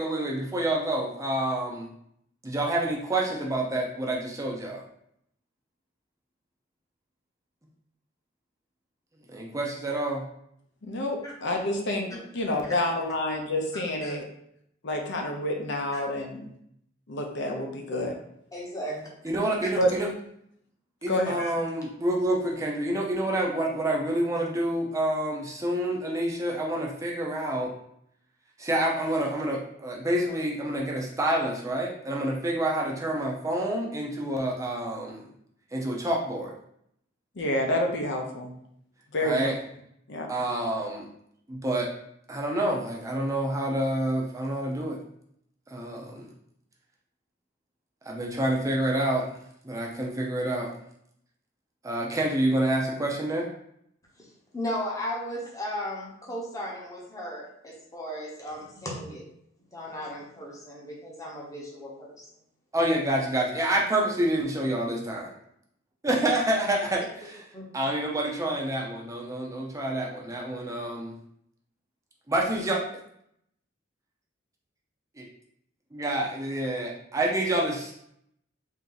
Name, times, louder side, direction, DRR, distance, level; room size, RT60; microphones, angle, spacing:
voice 1, 0.0-1.9 2.4-4.8 9.3-10.2 19.2-20.1 21.0-27.7 28.6-35.2 35.7-36.5 39.2-39.6 40.3-41.1 41.5-41.9 42.3-45.0 45.7-46.3 48.1-49.4 49.6-50.8 51.8-53.5 62.7-65.3 66.0-67.4 67.7-71.2 72.3-72.8 75.2-75.3 75.9-77.9, right 1 dB, 15° right, -1 dB, 0.5 m, -28 dB
voice 2, 10.8-14.2 14.8-16.5 17.1-18.1 19.8-19.9 21.1-21.4 37.4-38.5 39.1-39.5 40.1-40.3, left 1 dB, 65° left, 2 dB, 0.7 m, -28 dB
voice 3, 18.5-19.1 21.4-21.5 54.2-54.3 54.5-59.2 59.7-62.3 67.5-67.8, equal, 15° left, -3 dB, 0.9 m, -36 dB
3.5 x 2.7 x 3.9 m, 0.72 s
head